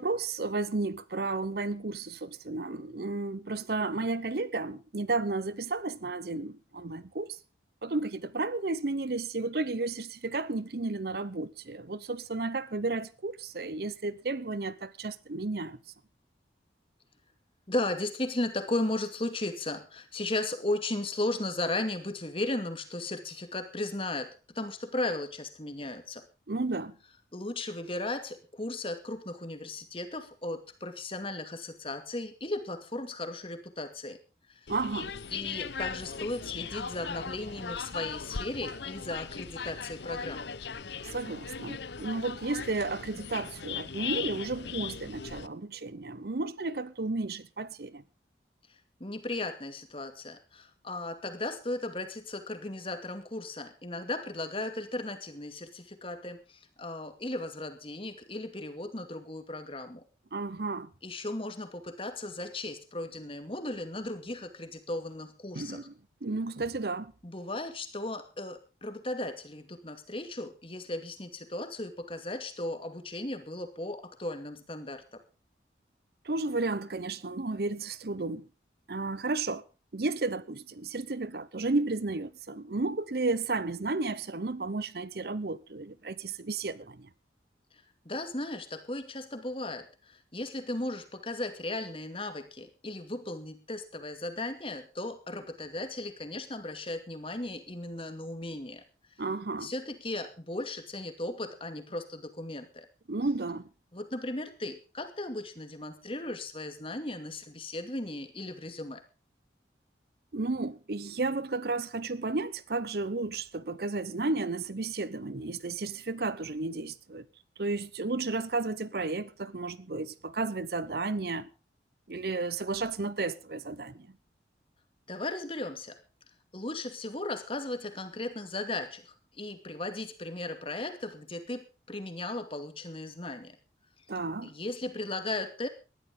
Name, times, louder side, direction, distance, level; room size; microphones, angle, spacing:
voice 1, 0.0-7.4 7.8-15.8 26.5-27.0 34.7-35.1 41.1-48.0 60.3-60.9 65.5-65.9 66.2-67.1 76.2-78.5 78.9-79.6 79.9-87.1 99.2-99.7 103.1-103.7 110.3-117.2 117.6-121.5 122.1-124.1 134.1-134.5, right 3 dB, 55° right, 0.8 m, -33 dB
voice 2, 17.7-26.2 27.3-34.2 34.5-34.7 35.3-40.4 49.0-60.0 61.0-65.8 67.2-75.2 87.7-98.8 99.6-102.9 103.9-109.0 125.1-126.0 126.5-133.6 134.4-135.7, left 2 dB, 30° left, 2.4 m, -36 dB
Lost Jacket, 34.7-45.5, left 6 dB, 70° left, 0.8 m, -38 dB
20.0 x 13.0 x 3.8 m
head